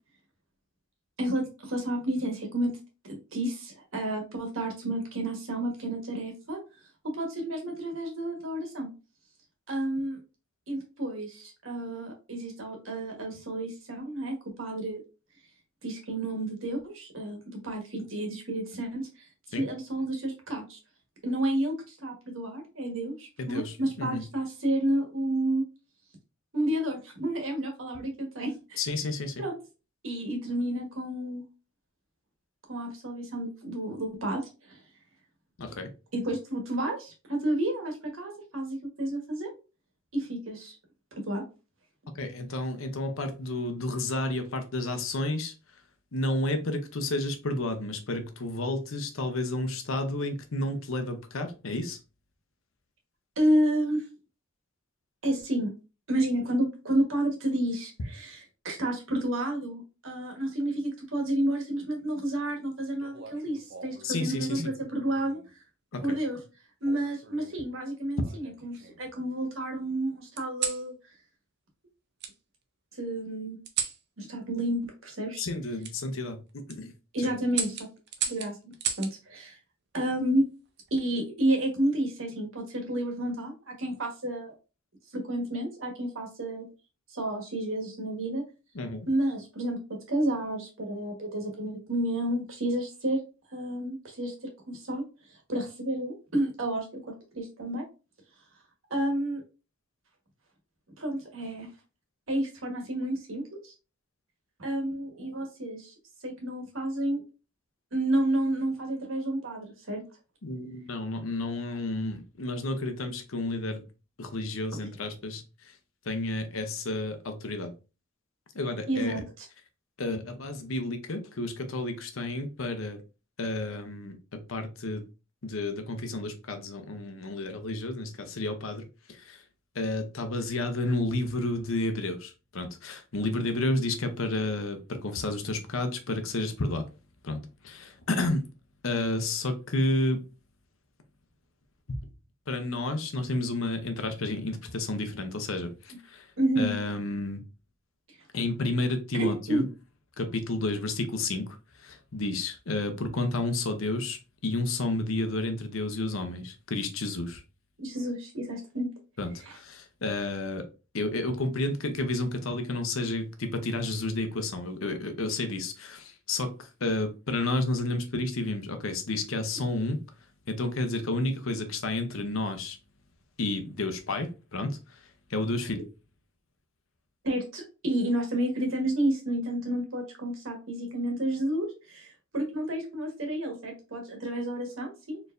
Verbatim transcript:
Em rela relação à penitência, como eu te te disse, ah, pode dar-se uma pequena ação, uma pequena tarefa, ou pode ser mesmo através da da oração. Hum, e depois, ah, existe a a absolvição, não é, que o padre diz que em nome de Deus, ah, do Pai, do Filho e do Espírito Santo, te Sim. absolve dos seus pecados. Não é ele que te está a perdoar, é Deus, É não é? Deus. Mas para Uhum. está a ser o um mediador. É a melhor palavra que eu tenho. Sim, sim, sim, sim. Pronto. E, e termina com, com a absolvição do, do, do padre. Ok. E depois tu, tu vais para a tua vida, vais para casa, fazes aquilo que tens a fazer e ficas perdoado. Ok, então, então a parte do, do rezar e a parte das ações não é para que tu sejas perdoado, mas para que tu voltes talvez a um estado em que não te leva a pecar, é isso? Hum, é assim, imagina, quando, quando o padre te diz que estás perdoado, uh, não significa que tu podes ir embora e simplesmente não rezar, não fazer nada que ele disse. Tens de fazer sim, sim, mesmo sim, para sim. ser perdoado okay. por Deus. Mas, mas sim, basicamente sim, é como, é como voltar a um estado de, um estado limpo, percebes? Sim, de, de santidade. Exatamente, só de graça. Pronto. Um, e, e é como disse, é assim, pode ser de livre vontade. Há quem faça frequentemente, há quem faça só X vezes na vida. Uhum. Mas, por exemplo, para te casares, para, para teres a primeira comunhão, precisas de ser, um, precisas de ter confessado para receber a hóstia e o corpo de Cristo também. Um, pronto, é, é isto de forma assim muito simples. Um, e vocês, sei que não o fazem, não, não, não fazem através de um padre, certo? Não, não, não, nós não acreditamos que um líder religioso, entre aspas, tenha essa autoridade. Agora, Exato. é a, a base bíblica que os católicos têm para um, a parte de, da confissão dos pecados a um, um líder religioso, neste caso seria o padre, está uh, baseada no livro de Hebreus. Pronto. No livro de Hebreus diz que é para, para confessar os teus pecados, para que sejas perdoado. Pronto. Uh, só que para nós, nós temos uma, entre aspas, interpretação diferente. Ou seja, uhum. um, em primeiro Timóteo, capítulo dois, versículo cinco, diz: uh, porquanto há um só Deus e um só mediador entre Deus e os homens, Cristo Jesus. Jesus, exatamente. Pronto. Uh, eu, eu compreendo que, que a visão católica não seja tipo a tirar Jesus da equação. Eu, eu, eu sei disso. Só que uh, para nós, nós olhamos para isto e vimos, ok, se diz que há só um, então quer dizer que a única coisa que está entre nós e Deus Pai, pronto, é o Deus Filho. Certo, e, e nós também acreditamos nisso. No entanto, tu não te podes confessar fisicamente a Jesus porque não tens como aceder a Ele, certo? Podes, através da oração, sim,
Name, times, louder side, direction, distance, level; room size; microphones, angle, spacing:
voice 1, 1.2-2.7 3.0-6.6 7.0-8.9 9.7-10.2 10.7-15.0 15.8-19.3 19.5-20.8 21.2-25.6 26.5-28.8 29.4-29.6 30.0-31.4 32.7-34.8 36.1-39.5 40.1-40.7 41.3-41.4 53.4-54.0 55.2-55.7 56.1-65.4 66.0-66.4 66.8-70.9 73.0-73.6 74.2-75.5 77.1-77.8 78.3-79.6 79.9-80.5 80.9-84.5 85.1-86.6 87.1-88.4 89.1-89.8 90.1-93.2 93.5-94.3 94.7-95.0 95.5-97.8 98.9-99.4 101.0-101.7 102.3-103.7 104.6-105.9 106.2-107.2 107.9-110.0 118.9-119.4 146.4-146.7 149.2-149.7 157.8-158.9 177.2-185.2, right 1 dB, 70° right, 1.4 m, -30 dB
voice 2, 23.4-24.2 28.8-29.4 35.6-35.9 42.1-45.5 46.1-52.0 64.0-64.7 65.9-66.1 75.4-76.9 77.2-77.3 88.7-89.0 110.4-113.9 114.2-115.7 116.0-117.7 118.5-119.2 120.0-123.0 123.4-125.1 125.4-129.4 129.7-136.8 137.2-138.4 138.8-140.2 141.9-142.0 142.5-146.3 146.6-147.4 148.3-149.7 150.2-157.4 159.2-160.6 160.9-170.0 170.5-172.8 173.4-175.8, left 2 dB, 75° left, 0.8 m, -31 dB
Double Action Revolver Empty Chamber, 63.0-64.1 65.1-65.6 66.8-67.6 68.2-69.1 70.4-70.9 72.2-72.3 73.6-74.0 75.8-76.0 76.5-76.8 77.5-79.1 80.6-81.0, right 7 dB, 55° right, 0.6 m, -35 dB
4.4 x 3.2 x 2.6 m
head